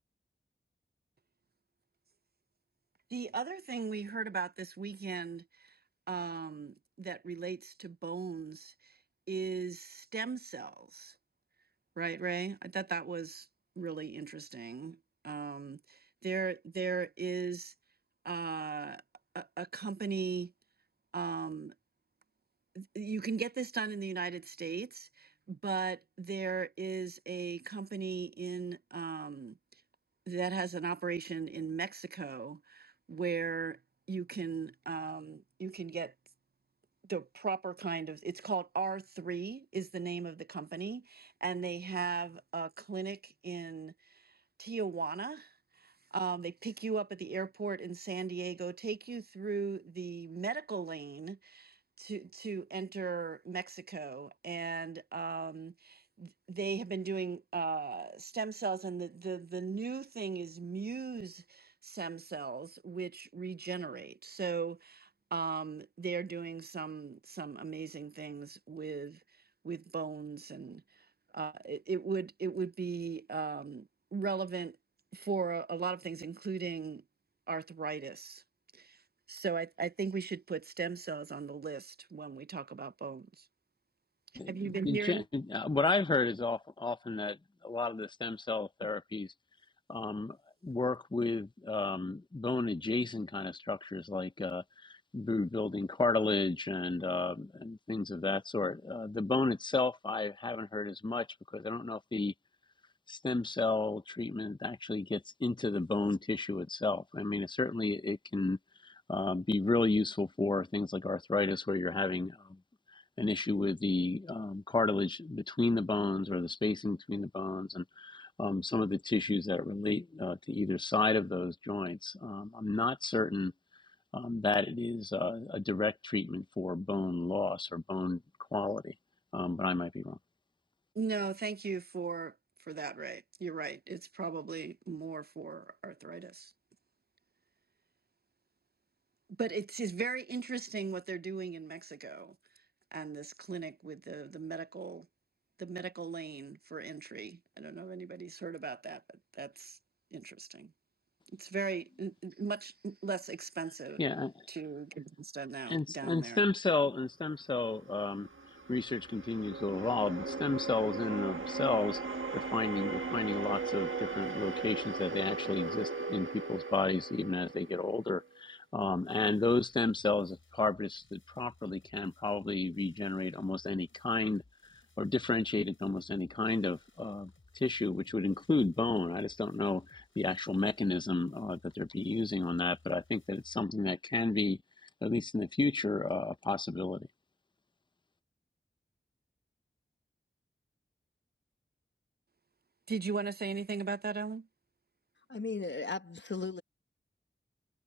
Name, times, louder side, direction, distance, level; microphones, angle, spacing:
voice 1, 3.1-5.8 6.1-9.0 9.3-11.1 12.0-13.5 13.8-15.0 15.2-17.7 18.2-19.0 19.3-20.5 21.1-21.7 22.7-29.6 30.3-33.8 34.1-36.1 37.1-44.3 44.6-45.5 45.8-69.2 69.6-71.1 71.3-74.8 75.1-77.0 77.5-78.4 78.7-79.0 79.3-83.5 84.5-85.2 131.0-132.4 132.7-136.5 139.4-142.4 142.9-145.1 145.6-149.8 150.1-150.7 151.3-154.0 154.5-156.4 192.9-194.5, right 5 dB, 55° right, 0.4 m, -38 dB
voice 2, 84.4-87.4 87.6-89.3 89.9-90.4 90.6-102.3 103.1-112.6 112.9-123.5 124.1-128.2 128.5-128.9 129.3-130.2 154.0-154.3 155.7-158.3 158.7-162.0 162.3-187.1, left 3 dB, 25° left, 0.5 m, -32 dB
sound 1, 157.9-168.3, right 4 dB, 85° right, 1.5 m, -38 dB
sound 2, 168.8-183.6, left 3 dB, 90° left, 6.2 m, -64 dB
voice 3, 195.3-196.6, left 4 dB, 65° left, 1.3 m, -36 dB
wide cardioid pair, 45°, 20 cm